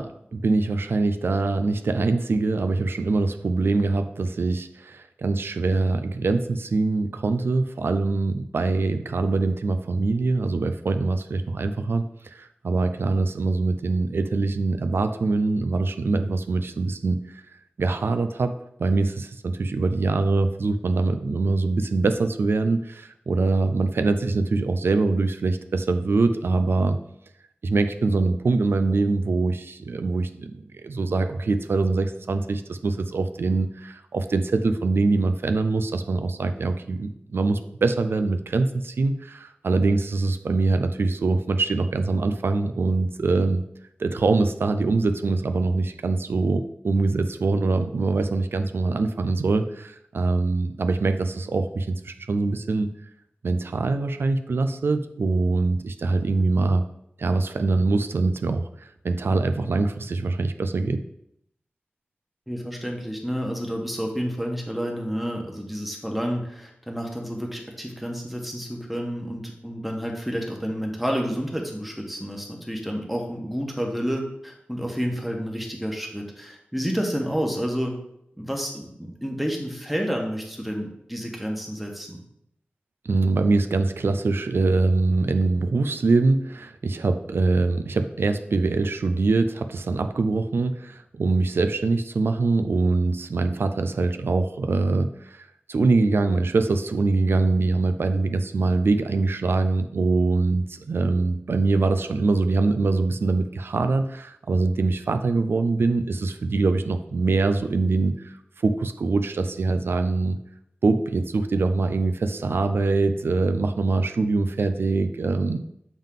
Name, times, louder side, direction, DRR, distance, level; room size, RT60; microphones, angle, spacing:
voice 1, 0.0-17.4 17.8-27.0 27.6-43.6 44.0-52.9 53.4-56.8 57.2-61.0 83.1-108.4 108.6-110.4 110.8-115.6, right 3 dB, 80° right, 9 dB, 0.4 m, -23 dB
voice 2, 62.5-77.9 78.4-82.2, equal, ahead, 1 dB, 1.3 m, -30 dB
7.2 x 3.6 x 3.7 m, 0.76 s
wide cardioid pair, 70°, 4 cm